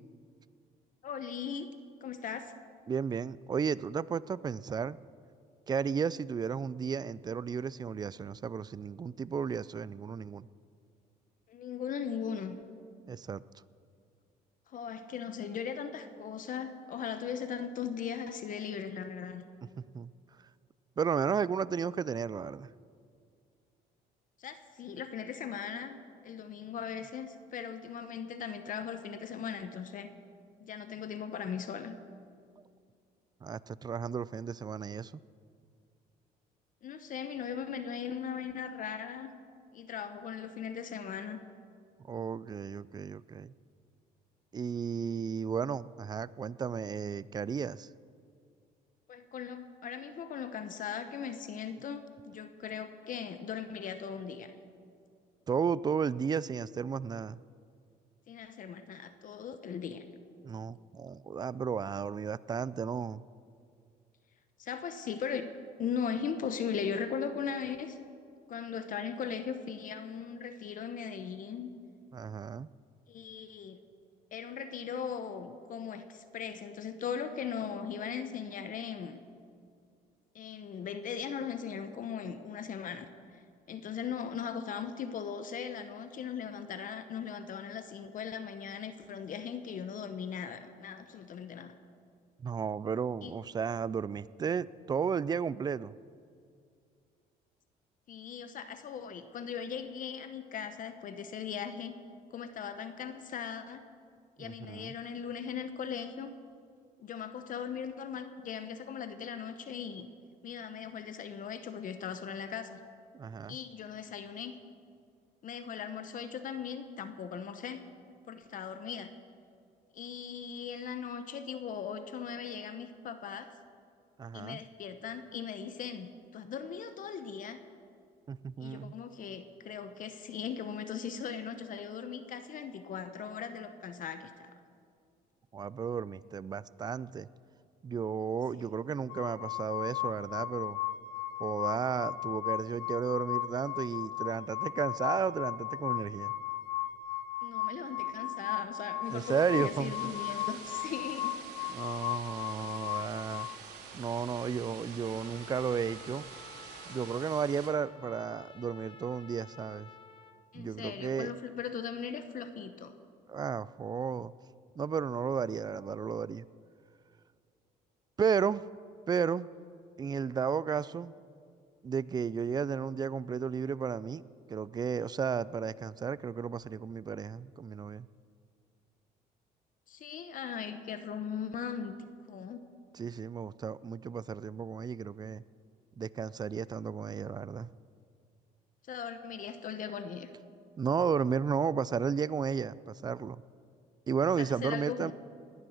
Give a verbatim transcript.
Oli, ¿cómo estás? Bien, bien. Oye, ¿tú te has puesto a pensar qué harías si tuvieras un día entero libre sin obligaciones? O sea, pero sin ningún tipo de obligaciones, ninguno, ninguno. Ninguno, ninguno. Exacto. Joder, es que no sé, yo haría tantas cosas. Ojalá tuviese tantos días así de libres, la verdad. Pero al menos alguno ha tenido que tener, la verdad. O sea, sí, los fines de semana, el domingo a veces, pero últimamente también trabajo los fines de semana, entonces ya no tengo tiempo para mí sola. Ah, estás trabajando los fines de semana y eso. No sé, mi novio me metió ahí en una vaina rara y trabajo con él los fines de semana. Ok, ok, ok. Y bueno, ajá, cuéntame, eh, ¿qué harías? Pues con lo, ahora mismo con lo cansada que me siento, yo creo que dormiría todo un día. Todo, todo el día sin hacer más nada. Sin hacer más nada todo el día. No, joda, pero vas a dormir bastante, ¿no? O sea, pues sí, pero no es imposible. Yo recuerdo que una vez, cuando estaba en el colegio, fui a un retiro en Medellín Ajá. y era un retiro como express. Entonces, todo lo que nos iban a enseñar en, en veinte días nos lo enseñaron como en una semana. Entonces no, nos acostábamos tipo doce de la noche y nos levantaran, nos levantaban a las cinco de la mañana y fueron días en que yo no dormí nada, nada, absolutamente nada. No, pero, o Y sea, dormiste todo el día completo. sí, o sea, a eso voy. Cuando yo llegué a mi casa después de ese viaje, como estaba tan cansada y a mí me Ujú. dieron el lunes en el colegio, yo me acosté a dormir normal. Llegué a mi casa como a las diez de la noche y mi mamá me dejó el desayuno hecho porque yo estaba sola en la casa. Ajá. Y yo no desayuné. Me dejó el almuerzo hecho también, tampoco almorcé porque estaba dormida. Y en la noche, tipo ocho o nueve, llegan mis papás y me Ajá. despiertan y me dicen, ¿tú has dormido todo el día? Y yo como que creo que sí, ¿en qué momento se hizo de noche? O sea, yo dormí casi veinticuatro horas de lo cansada que estaba. Joder, pero dormiste bastante. Yo, yo creo Sí. que nunca me ha pasado eso, la verdad, pero joda, tuvo que haber sido chévere dormir tanto y te levantaste cansado o te levantaste con energía. No me levanté cansada, o sea, mi ¿En cuerpo serio? quería seguir durmiendo, sí. No, joda. No, no, yo, yo nunca lo he hecho. Yo creo que no haría para, para dormir todo un día, ¿sabes? En Yo creo serio, con lo fl- que, pero tú también eres flojito. ah, joder. No, pero no lo daría, la verdad, no lo daría. Pero, pero, en el dado caso de que yo llegue a tener un día completo libre para mí, creo que, o sea, para descansar, creo que lo pasaría con mi pareja, con mi novia. Sí, ay, qué romántico. Sí, sí, me gusta mucho pasar tiempo con ella y creo que descansaría estando con ella, la verdad. O sea, dormirías todo el día con ella. No, dormir no, pasar el día con ella, pasarlo. Y O bueno, sea, quizás hacer dormir algo también. juntos.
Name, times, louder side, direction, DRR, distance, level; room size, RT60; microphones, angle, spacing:
voice 1, 1.0-1.7 2.0-2.5 11.5-12.6 14.7-19.4 24.4-30.1 30.6-31.9 36.8-39.3 39.7-41.4 49.1-54.5 58.3-60.0 64.6-65.5 65.8-68.0 68.5-71.7 73.1-73.8 74.3-79.2 80.3-83.4 83.7-91.7 93.2-93.3 98.1-101.9 102.3-103.8 104.4-106.3 107.0-110.1 110.4-112.8 113.5-114.5 115.4-117.8 118.3-119.1 119.9-123.5 124.3-127.6 128.6-134.5 138.5-138.7 147.4-151.4 160.5-162.9 179.9-182.6 188.9-190.3 194.4-195.1, left 7 dB, 55° left, 10 dB, 0.9 m, -39 dB
voice 2, 2.9-5.0 5.7-10.5 13.1-13.4 19.9-20.1 21.0-22.7 33.4-35.1 42.1-43.5 44.5-47.9 55.5-57.4 60.4-63.2 72.1-72.7 92.4-95.9 104.4-104.9 113.1-113.6 124.2-124.6 128.3-129.0 135.5-137.3 137.8-140.8 141.4-146.3 149.1-150.1 151.7-153.5 153.9-156.3 156.9-159.9 160.5-161.3 163.3-164.3 164.8-166.4 168.2-168.6 169.1-169.5 170.0-171.2 171.8-174.2 174.5-178.1 182.9-185.4 186.0-187.7 190.8-193.4 194.1-195.1, right 6 dB, 25° right, 19 dB, 0.3 m, -33 dB
sound 1, 139.1-153.6, left 14 dB, 80° left, 0.6 m, -36 dB
sound 2, 149.0-157.7, right 6 dB, 90° right, 3.0 m, -48 dB
Trumpet, 155.1-160.4, left 5 dB, 30° left, 1.2 m, -52 dB
19.0 x 10.5 x 6.4 m, 2.3 s
cardioid pair, 110°, 17 cm